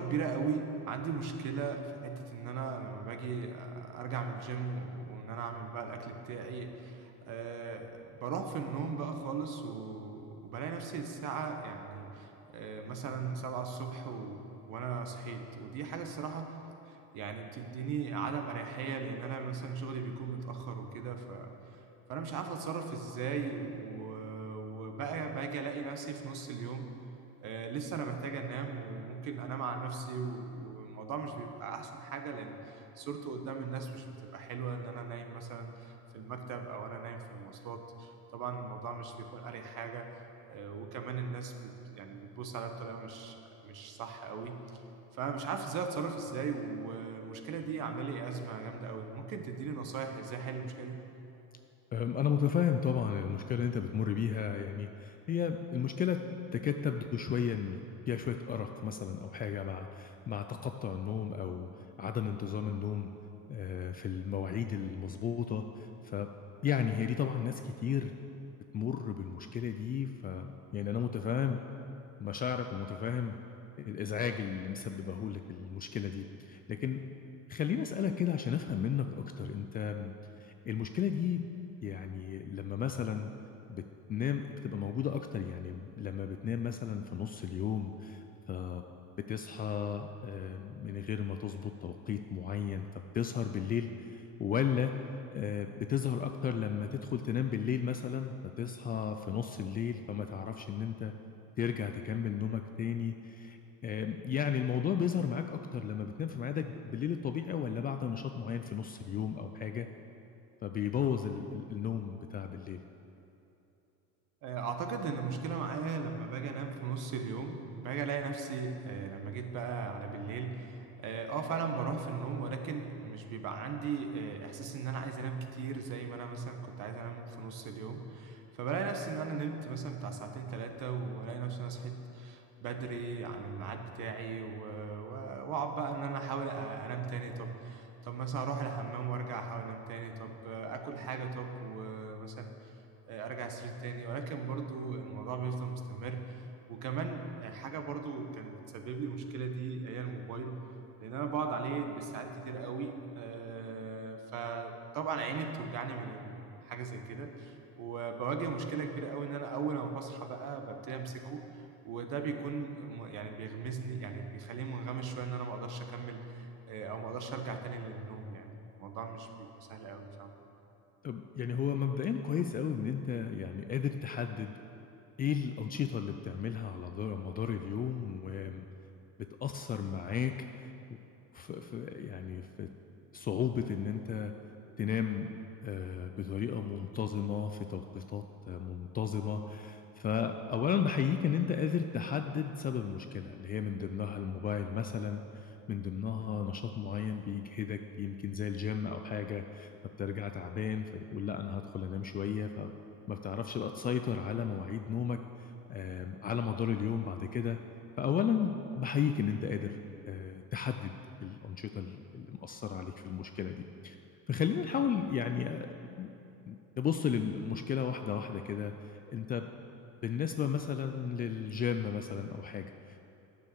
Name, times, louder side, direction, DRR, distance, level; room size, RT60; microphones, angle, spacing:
voice 1, 0.0-16.5 16.9-21.5 22.1-26.9 27.4-40.2 40.5-43.4 43.6-44.8 45.1-51.0 114.4-142.7 143.1-146.4 146.7-150.6 151.0-170.3, right 5 dB, 55° right, 5 dB, 1.2 m, -38 dB
voice 2, 51.9-56.2 56.5-57.8 58.1-61.7 62.0-63.1 63.5-66.3 66.6-68.1 68.7-70.5 70.7-71.6 72.2-73.3 73.8-77.0 77.5-80.1 80.4-81.5 81.8-83.3 83.7-83.8 84.1-88.8 89.3-94.9 95.3-101.1 101.6-103.6 103.8-109.9 110.6-112.8 171.0-174.5 175.2-178.7 179.4-180.7 181.3-182.7 183.1-184.3 184.8-185.3 185.6-199.7 200.0-202.7 203.1-207.6 208.0-209.8 210.1-210.9 211.2-214.0 214.3-215.7 216.0-216.1 216.5-219.5 220.0-223.0, left 8 dB, 25° left, 7 dB, 0.3 m, -34 dB
9.6 x 6.7 x 6.9 m, 2.9 s
supercardioid pair, 115°, 37 cm